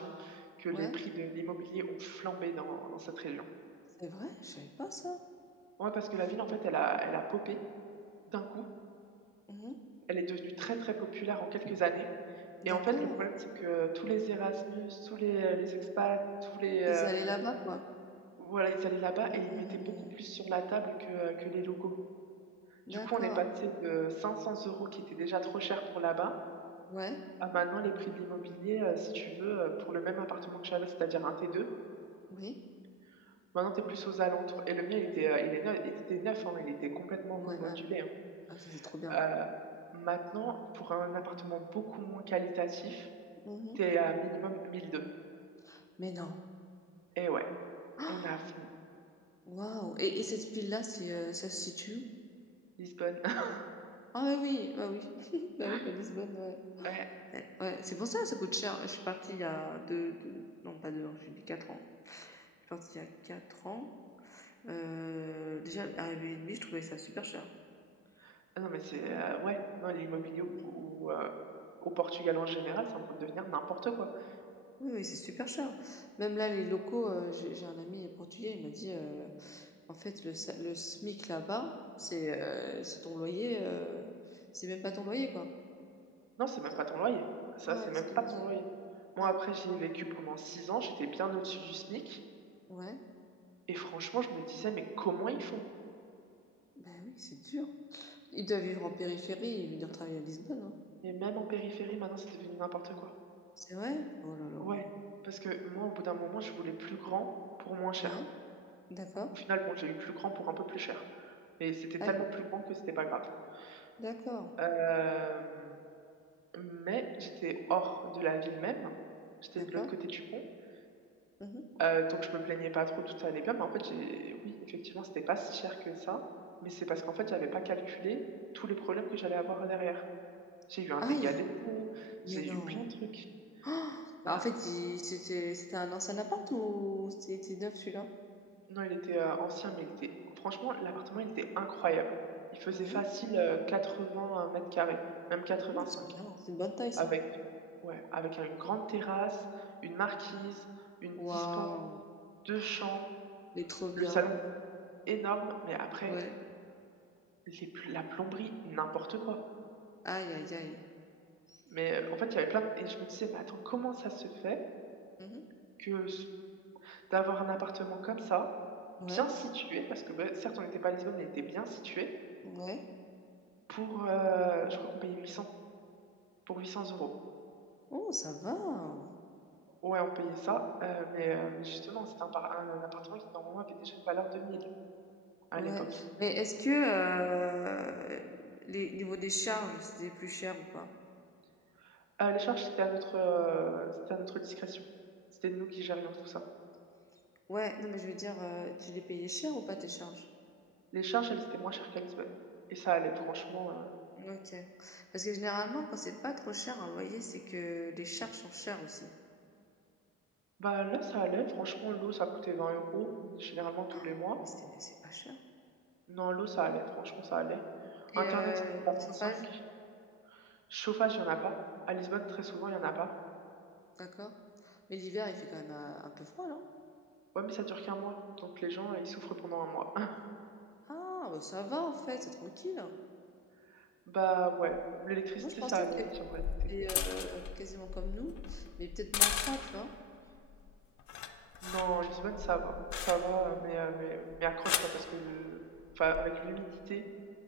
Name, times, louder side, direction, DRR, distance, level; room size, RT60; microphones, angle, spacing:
voice 1, 0.0-3.4 5.8-7.6 8.3-8.7 10.1-12.1 12.7-17.1 18.4-21.9 22.9-26.3 27.4-31.7 33.5-38.1 38.5-39.5 39.9-43.1 43.8-45.1 47.2-47.4 48.1-48.7 52.8-53.7 55.6-55.8 56.8-57.0 68.2-71.3 71.8-74.4 86.4-87.2 87.5-88.1 88.3-88.6 89.2-92.2 93.7-95.6 101.0-103.1 104.6-104.9 105.2-107.3 107.6-108.2 109.3-111.3 111.6-113.2 113.5-113.9 114.6-115.8 116.5-118.9 119.5-120.4 121.8-126.2 126.6-128.2 128.5-130.0 130.7-132.9 133.1-133.2 133.6-133.7 134.3-134.4 138.7-139.9 140.4-142.1 142.5-145.0 145.3-145.9 147.0-147.2 147.8-150.6 151.0-151.8 152.4-153.0 154.0-154.3 155.1-156.2 157.5-159.4 161.7-164.6 165.8-166.3 166.8-168.5 169.0-172.1 173.7-175.5 176.5-177.1 179.8-184.7 185.5-185.9 191.8-194.8 195.4-196.4 200.9-202.3 202.7-204.0 210.6-214.4 216.1-217.6 217.9-218.5 218.8-219.4 220.3-221.5 221.9-223.1 227.3-230.3 234.1-236.0 236.3-236.4 241.6-245.6 246.0-247.0, right 6 dB, 70° right, 7 dB, 0.6 m, -35 dB
voice 2, 4.0-5.2 9.5-9.8 12.6-13.3 16.9-17.8 19.3-20.2 22.9-23.4 26.9-27.2 32.3-32.5 37.3-37.8 38.5-39.2 43.5-43.8 45.6-46.4 48.0-48.4 49.5-52.0 54.1-57.0 57.3-63.9 64.2-67.5 69.0-69.3 70.5-70.7 74.8-81.7 82.0-85.5 87.6-88.5 89.2-89.3 92.7-93.0 96.8-100.7 103.6-104.9 108.0-108.3 108.9-109.3 112.0-112.2 114.0-114.5 119.5-119.9 121.4-121.6 131.0-131.4 132.2-132.8 133.6-138.1 142.7-143.0 145.7-147.2 151.2-152.0 152.6-152.9 153.5-154.4 156.0-156.3 160.0-160.8 161.5-161.6 165.2-165.4 169.0-169.3 172.4-172.8 177.9-179.2 185.6-188.3 188.6-190.9 197.5-200.3 204.2-209.1 213.9-214.2 214.4-215.4 218.1-218.9 219.2-219.4 224.0-224.3 224.6-226.6 230.9-232.9 235.4-235.7 236.7-239.9, left 1 dB, 10° left, 5 dB, 0.4 m, -39 dB
sound 1, 234.7-234.8 236.0-239.9 240.3-240.7 241.0-243.6 244.3-245.0 245.9-246.2, left 9 dB, 70° left, 0.5 m, -37 dB
11.0 x 4.4 x 3.8 m, 2.6 s
cardioid pair, 90°, 30 cm